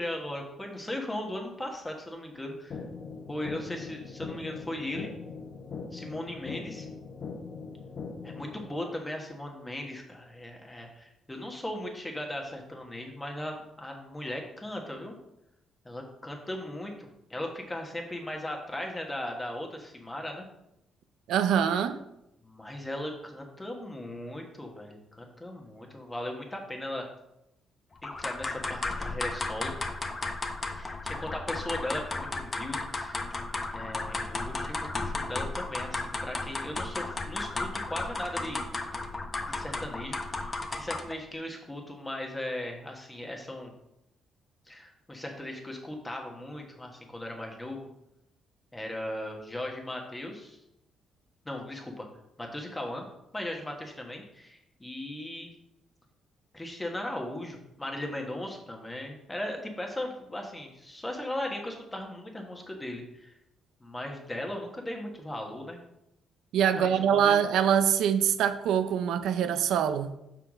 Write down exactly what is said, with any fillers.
agora. Foi no São João do ano passado, se eu não me engano. Foi, eu não sei se, se eu não me engano, foi ele, Simone Mendes. É muito boa também a Simone Mendes, cara. É, é, eu não sou muito chegada a sertanejo, mas a, a mulher canta, viu? Ela canta muito. Ela ficava sempre mais atrás, né, da, da outra Simara, né? Aham. Mas ela canta muito, velho. Canta muito. Valeu muito a pena ela ter entrado nessa parte da carreira solo. Sem contar a pessoa dela, foi muito humilde. É, eu gostei muito dela também, assim, pra quem eu não sou, não escuto quase nada de, de sertanejo. De sertanejo que eu escuto, mas é assim, é, são uns sertanejos que eu escutava muito, assim, quando eu era mais novo. Era Jorge Mateus. Não, desculpa, Mateus e Cauã, mas Jorge Mateus também. E Cristiano Araújo, Marília Mendonça também. Era tipo essa, assim, só essa galerinha que eu escutava muita música dele. Mas dela eu nunca dei muito valor, né? E agora Mas ela, ela se destacou com uma carreira solo.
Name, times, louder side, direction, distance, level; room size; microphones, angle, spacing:
voice 1, 0.0-2.8 3.3-5.1 5.9-6.9 8.2-15.1 15.8-20.4 22.4-27.0 28.0-29.7 30.7-33.2 33.7-38.6 39.5-43.7 44.7-47.9 48.7-50.6 51.4-52.1 52.4-53.1 53.3-55.5 56.5-63.3 63.8-65.8 66.6-67.4, left 1 dB, 15° left, 1.4 m, -38 dB
sound 1, 2.7-8.7, left 4 dB, 50° left, 1.0 m, -41 dB
voice 2, 21.3-22.0 66.5-70.1, right 8 dB, 80° right, 0.4 m, -24 dB
sound 2, 28.0-41.2, left 3 dB, 30° left, 0.7 m, -34 dB
5.9 x 4.5 x 4.9 m
cardioid pair, 90°, 0 cm